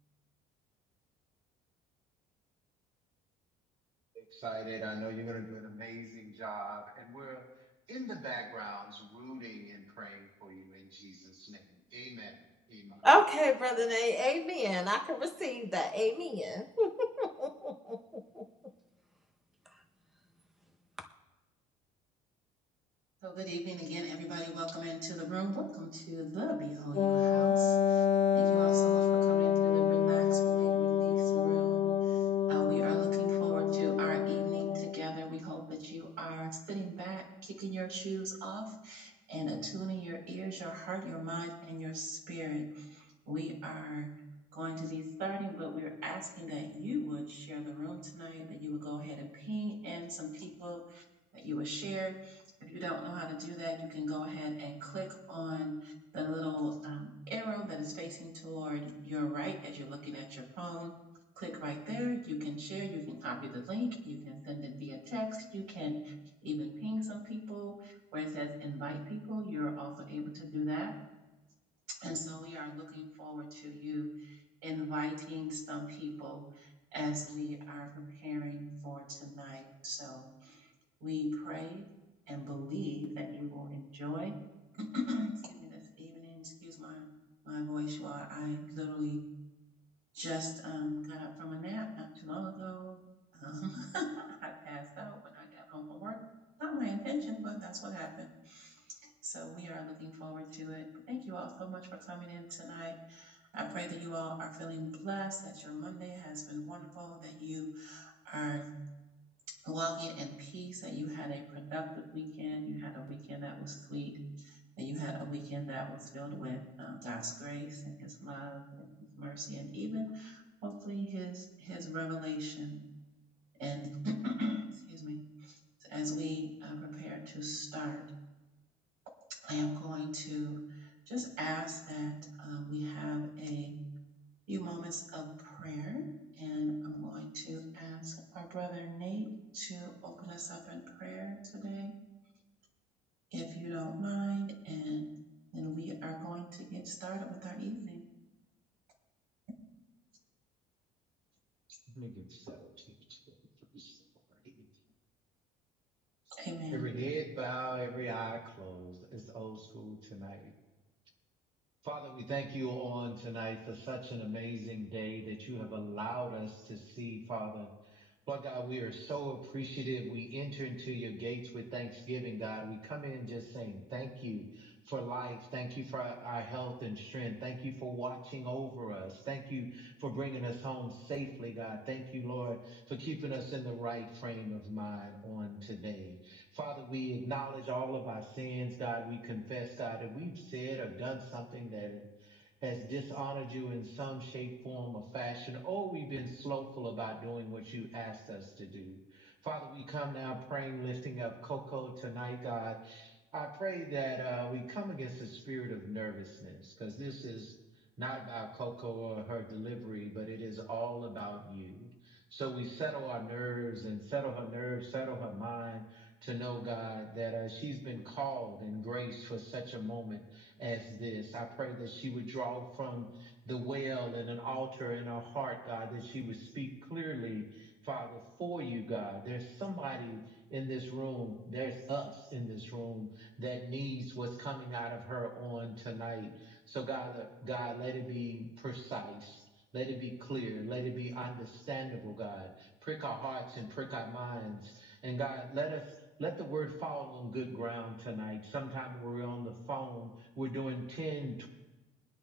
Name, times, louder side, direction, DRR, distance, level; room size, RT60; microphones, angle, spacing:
voice 1, 4.1-7.4 7.9-11.6 11.9-12.4 12.7-13.0 151.9-152.7 153.1-153.2 153.7-154.0 154.4-154.6 156.7-160.5 161.8-207.6 208.0-239.4 239.7-251.5, right 2 dB, 35° right, 2 dB, 2.4 m, -40 dB
voice 2, 13.0-18.4, left 1 dB, ahead, 4 dB, 0.6 m, -30 dB
voice 3, 23.2-28.0 28.3-44.1 44.5-51.0 51.3-60.9 61.4-66.1 66.4-71.0 71.9-80.7 81.0-81.9 82.3-84.4 84.8-87.1 87.4-89.2 90.1-93.0 93.3-96.2 96.6-108.7 109.6-122.8 123.6-125.6 125.8-128.0 129.4-133.8 134.5-136.1 136.4-142.0 143.3-145.1 145.5-148.0 156.3-156.9, equal, 85° right, 1 dB, 3.9 m, -40 dB
Wind instrument woodwind instrument, 26.9-35.0, left 9 dB, 45° left, 0.5 m, -28 dB
23.0 x 11.0 x 2.2 m, 1.1 s
cardioid pair, 160°, 15 cm